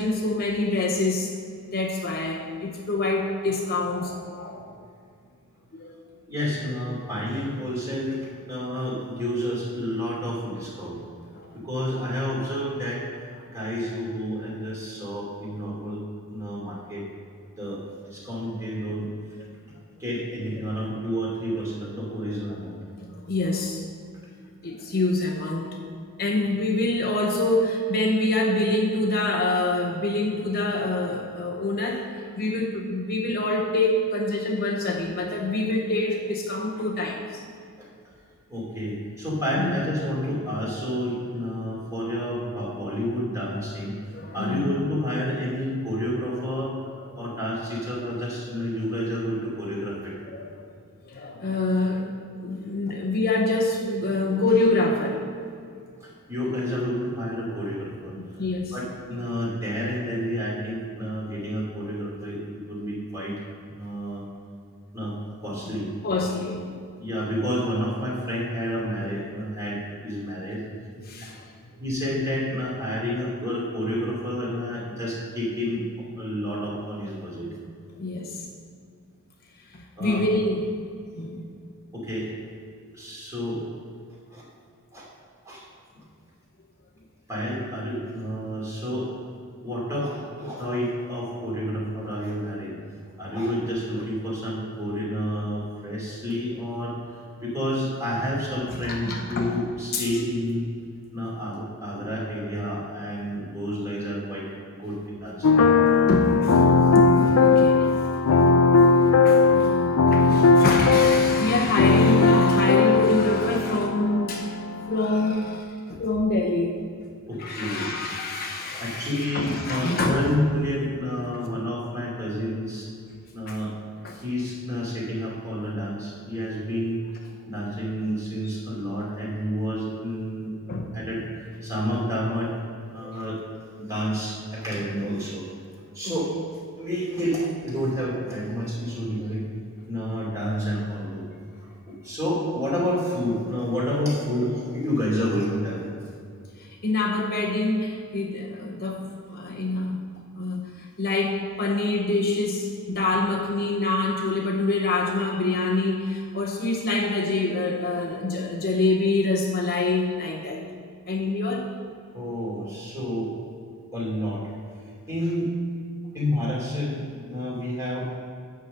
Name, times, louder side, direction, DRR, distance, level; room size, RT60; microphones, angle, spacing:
voice 1, 0.0-1.3 1.7-4.7 5.7-5.9 11.3-11.5 23.0-23.8 24.6-25.8 26.2-37.4 39.6-39.8 44.1-44.8 50.3-50.6 51.0-52.1 52.4-55.2 58.2-58.7 66.0-66.7 71.0-71.5 78.0-78.4 79.7-80.7 81.1-81.4 98.9-99.5 99.9-100.1 106.1-107.9 109.2-114.6 114.9-116.8 117.4-120.2 123.5-123.6 124.0-124.2 130.7-130.9 136.0-136.1 146.6-150.0 150.3-160.6 161.1-161.7, left 2 dB, 45° left, 0 dB, 0.7 m, -26 dB
voice 2, 6.3-11.0 11.5-16.0 16.3-17.0 17.6-17.8 18.1-19.1 19.6-19.7 20.0-22.8 37.8-37.9 38.5-46.7 47.2-50.2 56.0-58.4 58.7-63.3 63.7-64.2 64.9-65.2 65.4-65.9 66.9-70.6 71.8-77.5 80.0-80.2 81.1-81.2 81.9-82.3 82.9-83.6 84.3-84.4 84.9-85.1 85.4-85.7 87.3-89.1 89.6-92.8 93.2-97.0 97.4-100.6 101.1-104.5 104.8-105.6 117.3-117.9 118.7-122.9 123.3-123.7 124.1-127.0 127.4-130.5 130.9-131.3 131.6-132.5 132.9-133.4 133.8-135.5 135.9-136.3 136.7-139.4 139.9-141.2 141.6-145.9 162.1-163.3 163.9-164.5 165.1-165.5 166.1-168.1, equal, 15° right, -6 dB, 2.7 m, -29 dB
sound 1, 105.4-115.6, left 4 dB, 80° left, 0.5 m, -19 dB
11.0 x 3.9 x 7.6 m, 2.3 s
head